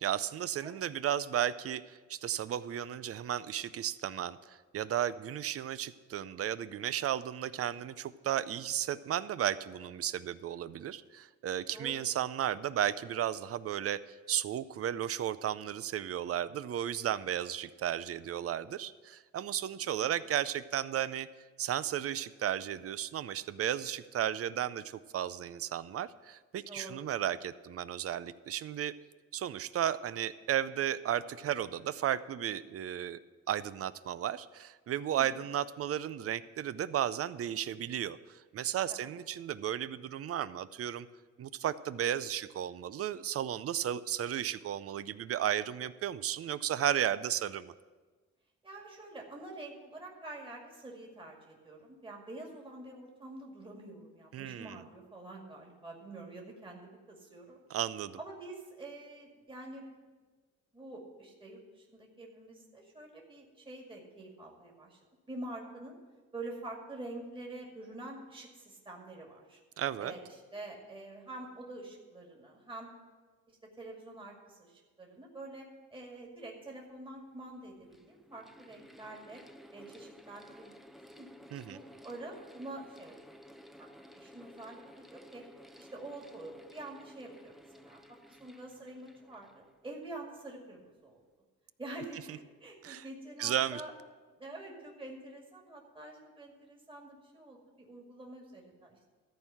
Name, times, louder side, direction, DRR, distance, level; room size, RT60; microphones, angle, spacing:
voice 1, 0.0-14.0 14.3-21.3 21.6-28.9 29.3-33.2 33.5-41.1 41.4-47.7 54.3-54.8 57.7-58.2 69.8-70.1 81.5-81.8 92.8-93.1 93.4-93.8, right 10 dB, 50° right, 16 dB, 0.5 m, -34 dB
voice 2, 19.7-20.1 26.7-27.0 35.1-35.3 38.9-39.1 48.6-57.6 58.2-59.8 60.7-65.0 65.3-66.0 66.3-69.6 70.0-72.9 73.5-79.4 79.7-80.7 81.1-81.3 81.7-83.2 83.8-83.9 84.1-85.4 85.8-91.2 91.8-93.9 94.3-99.1, right 2 dB, 15° right, -1 dB, 2.2 m, -47 dB
Mechanical fan, 76.6-76.7 77.5-90.2, equal, ahead, 0.6 m, -55 dB
13.5 x 4.6 x 8.8 m, 1.3 s
cardioid pair, 90°, 30 cm